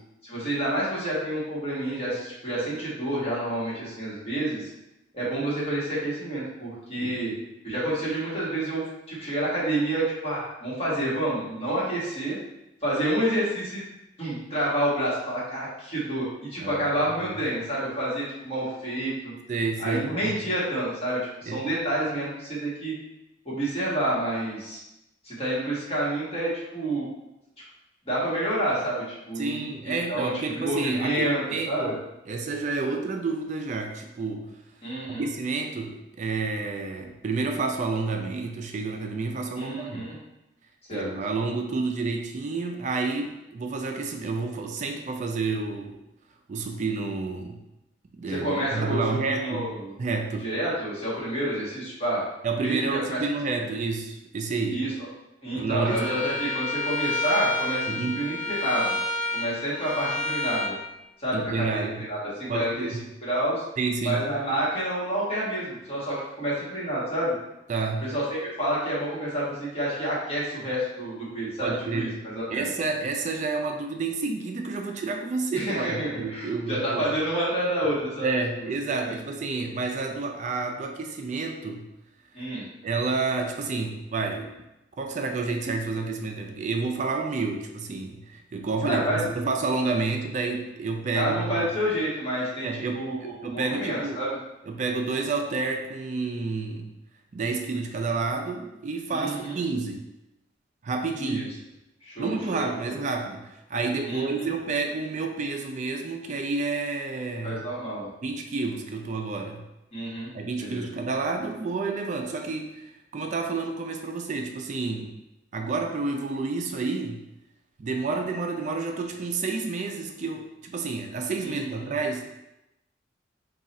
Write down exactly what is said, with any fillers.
Se você ainda mais se você já tem um probleminha, já tipo, já sente dor já normalmente, assim, às vezes, é bom você fazer esse aquecimento, porque já aconteceu de muitas vezes eu, tipo, chegar na academia, tipo: "Ah, vamos fazer, vamos", não aquecer, fazer um exercício e tum, travar o braço, falar: "Caraca, que dor", e tipo, acabava o meu treino, sabe, eu fazia, tipo, mal feito, Sei, aí sei. não rendia tanto, sabe, tipo, são E detalhes mesmo que você tem que observar, mas se tá indo por esse caminho, tá é tipo tipo, dá pra melhorar, sabe, tipo, e Sim, e é dar um então, porque, tipo de tipo assim, movimento, sabe. aquecimento, essa já é outra dúvida já, tipo, Uhum. aquecimento, eh, primeiro eu faço o alongamento, chego na academia e faço alongamento. Uhum. Eu Certo. alongo tudo direitinho, aí vou fazer o aquecimento, eu vou sento pra fazer o o supino, Você eh, começa pelo abdominal reto supino reto. direto? Esse é o primeiro exercício, tipo: "Ah, É o primeiro é o supino reto, isso, esse aí. Isso. Na Então, hora de quando você começar, começa com Uhum. supino inclinado, começa sempre com a parte inclinada, sabe, com a cadeira Inclinado. inclinada, assim, Pode quarenta e cinco graus, Sim, mas sim. na máquina não altera mesmo, só só que começa inclinado, sabe. O Tá. pessoal sempre fala que é bom começar por esse que acha que aquece o resto do do peito, sabe, Pode tipo isso, crer. mais ou menos. Essa essa já é uma dúvida em seguida que eu já vou tirar com você já. Eu Já tá vou fazendo uma atrás da outra, sabe, É, tipo exato, tipo assim, mas a do a do aquecimento, Hum. ela, tipo assim, vai, qual que será que é o jeito certo de fazer o aquecimento? Eu vou falar o meu, tipo assim, igual eu falei Ah, pra você, vai eu faço alongamento, daí eu Cada um faz do pego seu jeito, mas tem, é, eu tipo, eu o pego, movimento, tipo, sabe. eu pego dois halter com dez quilos de cada lado e faço Uhum. quinze, rapidinho. Isso. Não Show, muito rápido, show. mas rápido. Aí depois eu Uhum. pego o meu peso mesmo, que aí é Faz normal. vinte quilos que eu tô agora. Uhum. É vinte quilos de Entendi. cada lado, vou e levanto. Só que, como eu estava falando no começo pra você, tipo assim, agora pra eu evoluir isso aí, demora, demora, demora, eu já tô tipo em seis meses que eu tipo assim, há seis meses Uhum. atrás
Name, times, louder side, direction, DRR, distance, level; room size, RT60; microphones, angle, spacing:
voice 1, 0.2-4.7 5.1-7.3 7.6-12.4 12.8-13.8 14.2-19.3 19.8-22.9 23.4-24.8 25.2-27.1 28.0-31.9 34.8-35.3 39.5-40.2 40.9-41.1 48.3-50.0 50.4-52.2 52.6-53.2 54.7-54.9 55.4-57.8 58.1-59.0 59.3-60.8 61.2-62.9 63.2-63.6 64.0-67.4 68.0-72.7 75.5-78.7 79.0-79.2 82.3-82.7 88.8-89.2 91.1-94.3 99.1-99.6 101.2-101.4 102.0-103.0 104.0-104.5 107.4-108.1 109.9-110.9 121.4-121.9, right 1 dB, 35° left, -8 dB, 1.5 m, -29 dB
voice 2, 19.5-20.3 21.5-21.6 29.4-32.0 32.3-34.5 35.1-40.0 40.9-46.0 46.5-47.6 48.2-49.7 50.0-50.5 52.4-54.8 55.5-56.1 57.9-58.2 61.3-62.0 62.5-63.0 63.8-64.2 67.7-68.0 71.6-77.1 77.9-81.9 82.8-84.6 85.0-91.7 92.6-94.2 94.7-96.9 97.3-100.1 100.8-101.4 102.2-107.6 108.2-109.7 110.3-115.1 115.5-117.2 117.8-122.2, right 3 dB, 45° right, 3 dB, 0.4 m, -30 dB
Bowed string instrument, 55.9-60.7, left 2 dB, ahead, 0.8 m, -29 dB
3.6 x 2.3 x 4.1 m, 0.91 s
head